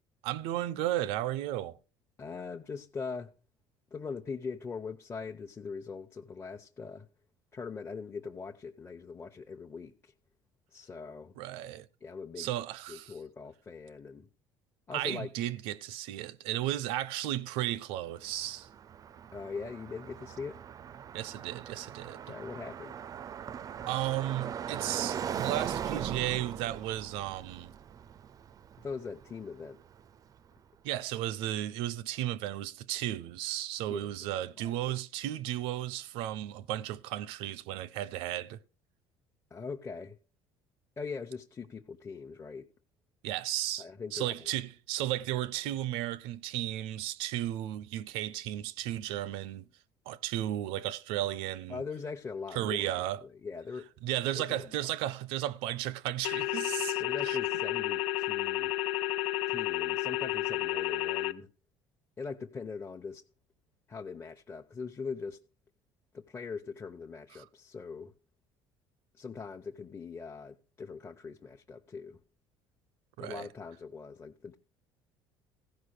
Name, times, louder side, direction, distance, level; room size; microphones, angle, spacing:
voice 1, 0.2-1.8 11.4-11.9 12.4-13.1 14.9-18.7 21.1-22.2 23.9-27.7 30.8-38.6 43.2-49.7 50.1-51.8 52.5-53.2 54.0-57.4 67.4-67.5 73.2-73.5, right 13 dB, 80° right, 0.7 m, -34 dB
voice 2, 2.2-3.3 3.9-7.1 7.5-10.1 10.7-11.3 12.0-12.5 12.9-14.3 14.9-15.3 19.3-20.6 22.0-22.9 28.8-29.8 33.9-34.2 34.9-35.0 39.5-40.2 41.0-42.7 43.8-44.5 51.7-53.9 54.3-54.9 57.0-58.8 59.5-61.5 62.2-63.2 63.9-65.4 66.1-68.1 69.1-72.2 73.2-74.6, left 5 dB, 25° left, 0.9 m, -41 dB
Car passing by, 18.0-30.1, right 8 dB, 40° right, 0.5 m, -40 dB
sound 1, 56.2-61.3, left 14 dB, 80° left, 0.9 m, -31 dB
15.5 x 5.3 x 6.5 m
cardioid pair, 105°, 9 cm